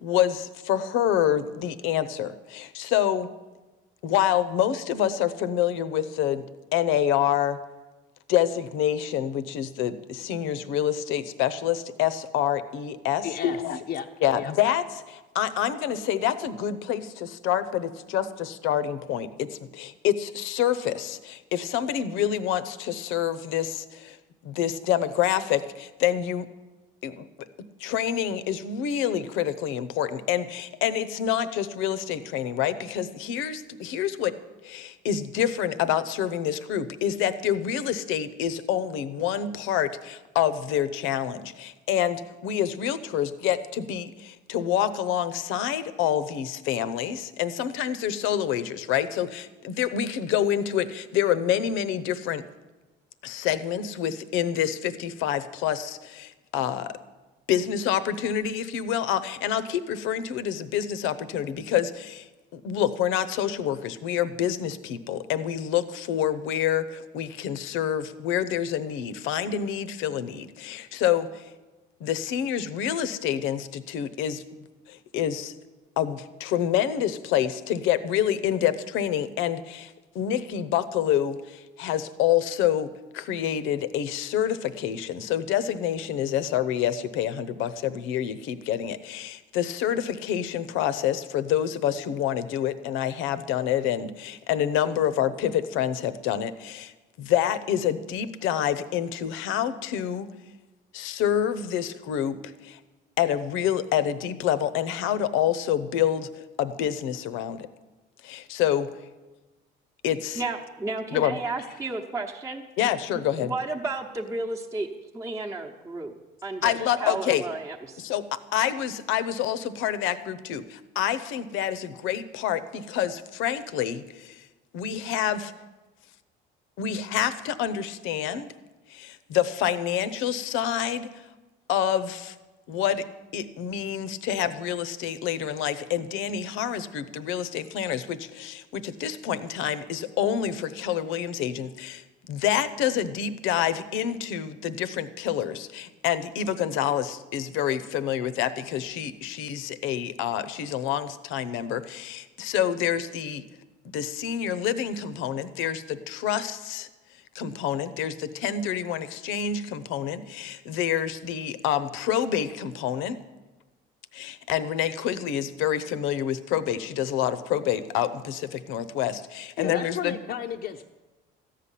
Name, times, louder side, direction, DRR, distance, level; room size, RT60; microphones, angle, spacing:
voice 1, 0.0-3.3 4.0-6.4 6.7-7.6 8.3-13.8 14.2-24.2 24.4-26.5 27.0-27.3 27.8-34.4 34.6-52.4 53.2-56.9 57.5-62.3 62.5-71.4 72.0-74.4 74.9-75.5 76.0-96.9 97.2-100.3 100.9-102.8 103.2-106.3 106.6-107.7 108.2-109.0 110.0-110.4 111.1-111.4 112.8-113.5 116.6-117.4 118.0-124.4 124.7-125.5 126.8-128.5 128.9-131.1 131.7-132.3 132.7-133.0 133.3-153.4 153.9-156.9 157.3-163.2 164.1-170.2, left 10 dB, 80° left, 14 dB, 0.8 m, -27 dB
voice 2, 13.2-14.1 14.4-14.5 111.6-111.8 116.8-116.9 169.6-170.8, left 9 dB, 50° left, 3 dB, 0.6 m, -33 dB
voice 3, 110.3-112.6 113.1-114.9 115.1-116.1 116.4-118.0, right 3 dB, 15° right, 0 dB, 0.9 m, -32 dB
14.0 x 5.8 x 9.8 m, 1.2 s
cardioid pair, 125°, 20 cm